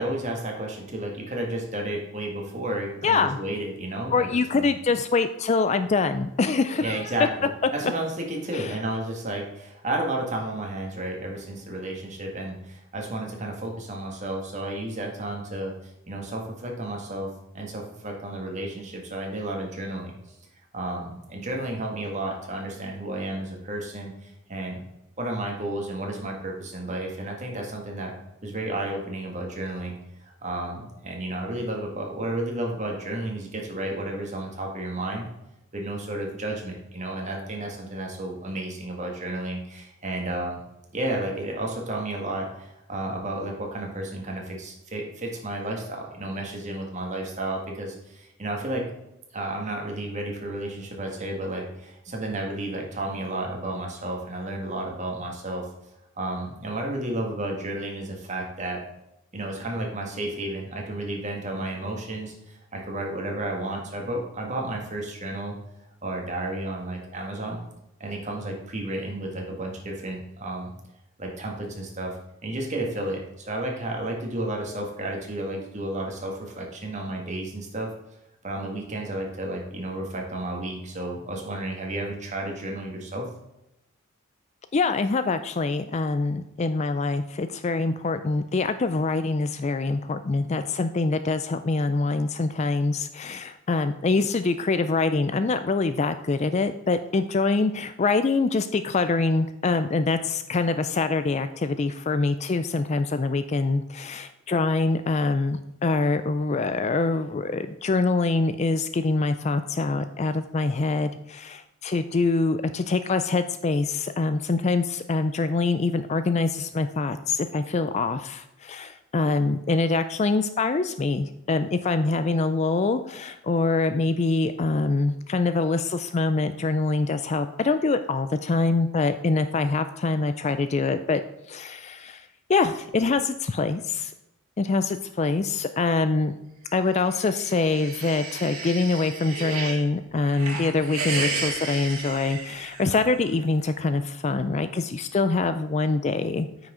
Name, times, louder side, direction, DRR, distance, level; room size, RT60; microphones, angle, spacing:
voice 1, 0.0-4.7 6.8-15.7 16.1-20.1 20.7-24.8 25.2-28.1 28.4-30.0 30.2-35.3 35.7-40.6 40.9-48.8 49.3-55.7 56.2-58.8 59.3-65.6 66.0-67.6 68.0-70.7 71.2-72.2 72.4-77.9 78.4-83.3, right 1 dB, 35° right, 0 dB, 1.9 m, -32 dB
voice 2, 3.0-3.4 4.1-7.3 8.5-8.8 84.7-131.2 131.5-134.1 134.6-136.3 136.7-146.5, left 3 dB, 30° left, 11 dB, 0.4 m, -24 dB
sound 1, 137.1-139.8 140.2-143.1, right 4 dB, 90° right, 1.9 m, -32 dB
9.0 x 6.1 x 3.8 m, 0.88 s
head